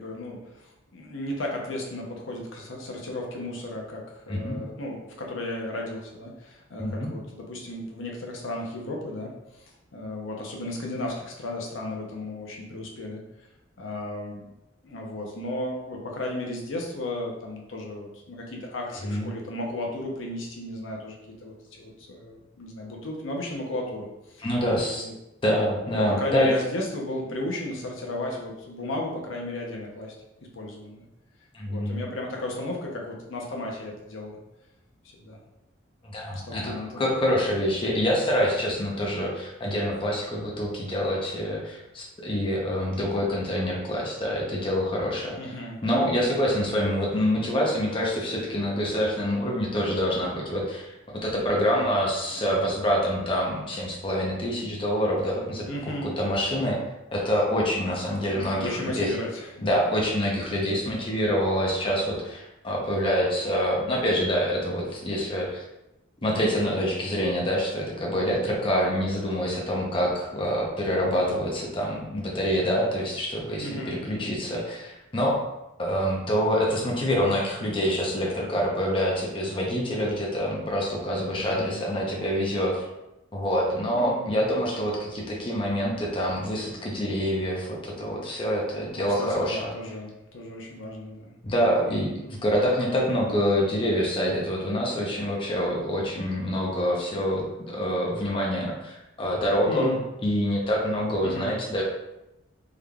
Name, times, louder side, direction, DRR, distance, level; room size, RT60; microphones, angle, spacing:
voice 1, 0.0-13.5 13.8-14.4 14.8-25.1 25.5-30.1 30.5-31.1 31.7-34.4 35.2-35.4 36.3-37.0 45.4-45.8 46.2-46.4 51.8-52.0 52.4-52.6 55.7-56.2 58.5-59.7 73.6-74.3 81.3-82.1 83.9-84.3 89.0-91.3 92.1-92.4 99.7-100.0 101.2-101.5, left 1 dB, 85° left, 0 dB, 0.7 m, -35 dB
voice 2, 24.4-25.0 25.4-26.5 31.5-32.0 36.0-45.4 45.8-56.8 57.1-59.1 59.6-65.6 66.2-75.4 75.8-82.9 83.3-89.7 91.4-101.8, equal, 25° left, -3 dB, 0.6 m, -26 dB
3.7 x 3.3 x 2.3 m, 0.93 s
head